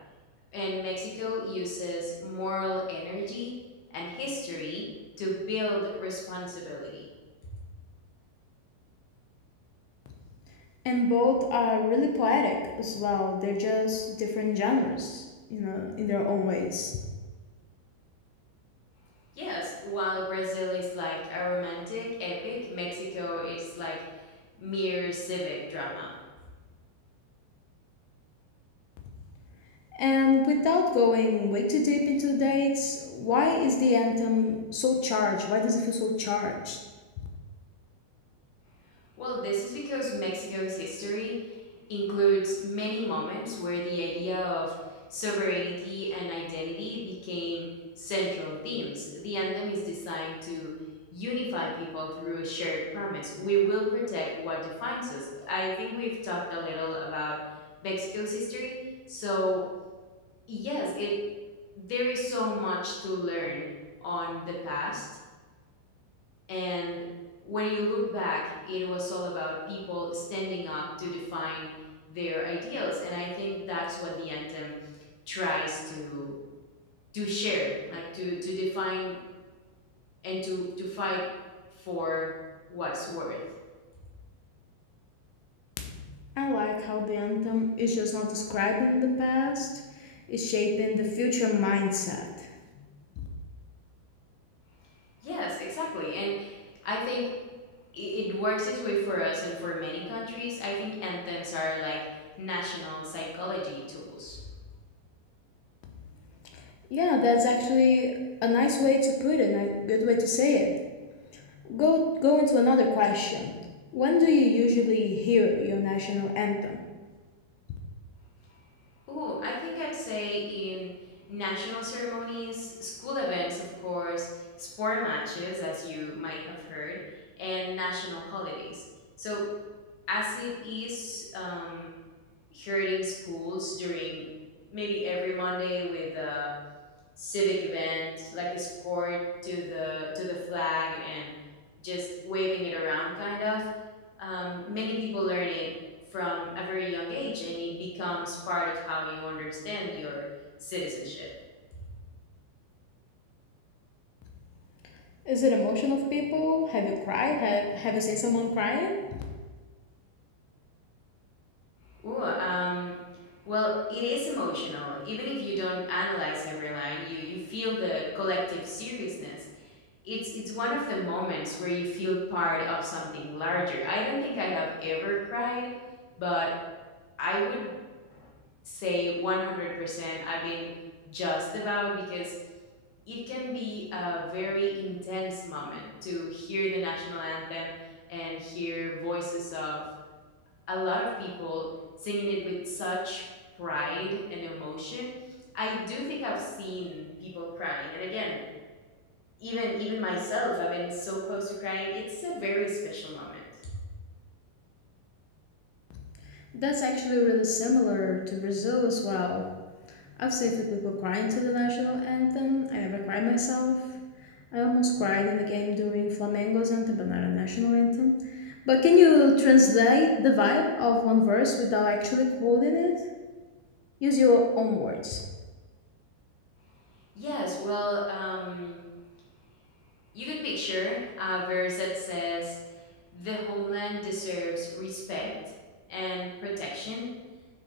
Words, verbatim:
And Mexico uses moral energy and history to build responsibility. And both are really poetic as well. They're just different genres, you know, in their own ways. Yes, while Brazil is like a romantic epic, Mexico is like mere civic drama. And without going way too deep into dates, why is the anthem so charged? Why does it feel so charged? Well, this is because Mexico's history includes many moments where the idea of sovereignty and identity became central themes. The anthem is designed to unify people through a shared promise. We will protect what defines us. I think we've talked a little about Mexico's history, so yes, it there is so much to learn on the past, and when you look back, it was all about people standing up to define their ideals, and I think that's what the anthem tries to to share, like to to define and to to fight for what's worth. I like how the anthem is just not describing the past, it's shaping the future mindset. Yes, exactly, and I think it it works this way for us and for many countries. I think anthems are like national psychology tools. Yeah, that's actually a nice way to put it, a good way to say it. Go go into another question. When do you usually hear your national anthem? Oh, I think I'd say in national ceremonies, school events, of course, sport matches, as you might have heard, and national holidays. So, as it is um, heard in schools during maybe every Monday with a civic event, like a sport to the to the flag and just waving it around, kind of. Um, many people learn it from a very young age, and it becomes part of how you understand your citizenship. Is it emotional for people? Have you cried? Have, have you seen someone crying? Ooh, um, well, it is emotional. Even if you don't analyze every line, you, you feel the collective seriousness. It's, it's one of the moments where you feel part of something larger. I don't think I have ever cried, but I would say one hundred percent I've been just about, because it can be a very intense moment to hear the national anthem and hear voices of a lot of people singing it with such pride and emotion. I do think I've seen people crying, and again, even even myself, I've been so close to crying. It's a very special moment. That's actually really similar to Brazil as well. I've seen the people crying to the national anthem. I never cried myself. I almost cried in the game during Flamengo's anthem, but not a national anthem. But can you translate the vibe of one verse without actually quoting it? Use your own words. Yes, well, um, you can picture a verse that says, the homeland deserves respect and protection.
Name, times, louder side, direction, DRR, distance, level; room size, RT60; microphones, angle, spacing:
voice 1, 0.5-3.6 3.9-4.9 5.2-7.1 19.3-24.3 24.6-26.2 39.2-41.6 41.9-44.8 45.1-47.7 48.0-50.7 51.1-57.4 57.8-58.8 59.1-59.7 60.5-61.2 61.8-63.7 64.0-65.1 66.5-67.0 67.4-71.7 72.1-74.8 75.3-76.3 77.1-79.2 80.2-81.3 81.8-82.3 82.7-83.4 95.2-97.3 97.9-104.4 119.1-120.9 121.3-124.3 124.6-127.0 127.4-128.8 129.2-129.5 130.1-131.9 132.5-134.2 134.7-136.5 137.2-141.3 141.8-143.7 144.2-145.7 146.1-150.2 150.6-151.3 162.0-163.0 163.5-169.7 170.0-175.7 176.2-176.5 177.2-177.7 178.1-178.3 178.7-180.7 181.1-182.3 183.1-187.7 188.1-189.9 190.7-191.7 192.0-193.2 193.6-195.1 195.5-198.4 199.4-203.7 227.1-228.8 230.1-232.6 233.1-235.4 235.9-237.1, left 1 dB, 60° left, -4 dB, 3.2 m, -32 dB
voice 2, 10.9-17.0 30.0-36.8 86.4-89.7 90.0-92.5 106.5-106.6 106.9-108.1 108.4-110.7 111.7-113.5 113.9-116.8 155.3-159.0 206.3-209.5 209.9-213.8 214.5-223.0 224.0-225.2, left 4 dB, 80° left, 3 dB, 2.9 m, -25 dB
9.4 x 5.0 x 4.2 m, 1.3 s
omnidirectional pair, 5.7 m